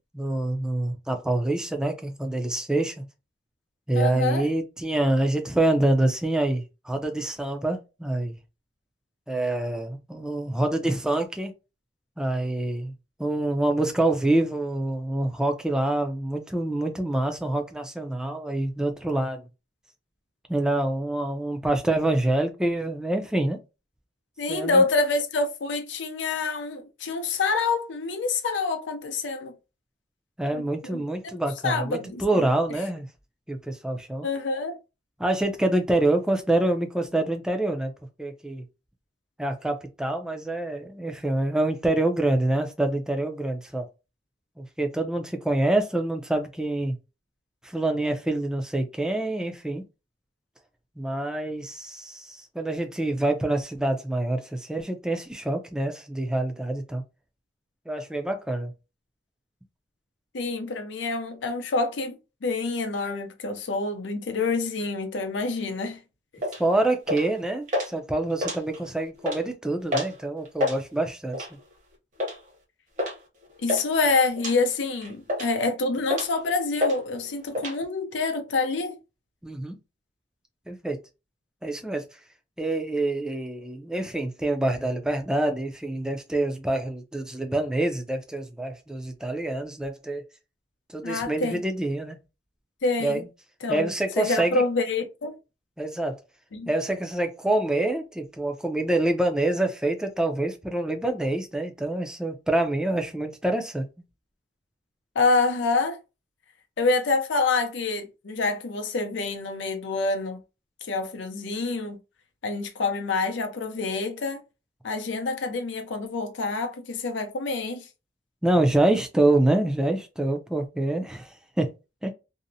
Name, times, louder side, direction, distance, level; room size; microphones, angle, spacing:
voice 1, 0.1-3.1 3.9-8.4 9.3-11.5 12.2-12.9 13.2-19.4 20.5-23.6 24.5-24.8 30.4-33.1 33.5-34.3 35.2-37.9 38.2-38.6 39.4-43.9 44.6-47.0 47.6-49.8 51.0-57.0 57.9-58.7 66.6-71.6 79.4-79.8 80.7-81.0 81.6-82.1 82.6-90.2 90.9-92.2 93.0-93.3 93.7-94.6 95.8-96.2 96.7-103.9 118.4-121.7 122.0-122.1, right 2 dB, 5° right, 0.3 m, -26 dB
voice 2, 3.9-4.5 24.4-29.5 30.5-31.0 31.6-32.5 34.2-34.8 60.3-66.0 73.6-79.0 91.0-91.6 92.8-93.2 93.6-93.9 94.2-95.4 96.5-96.7 105.2-106.0 106.8-110.4 110.8-112.0 112.4-114.4 114.8-117.9, left 3 dB, 85° left, 0.5 m, -27 dB
sound 1, 66.4-66.6 67.1-67.4 67.7-67.9 68.3-68.9 69.2-69.4 69.9-70.2 70.5-70.8 71.3-71.6 72.2-72.4 73.0-73.2 73.4-73.9 74.4-74.6 75.0-75.6 76.1-76.4 76.8-77.0 77.2-77.8, left 1 dB, 40° right, 0.8 m, -28 dB
2.6 x 2.0 x 2.5 m
head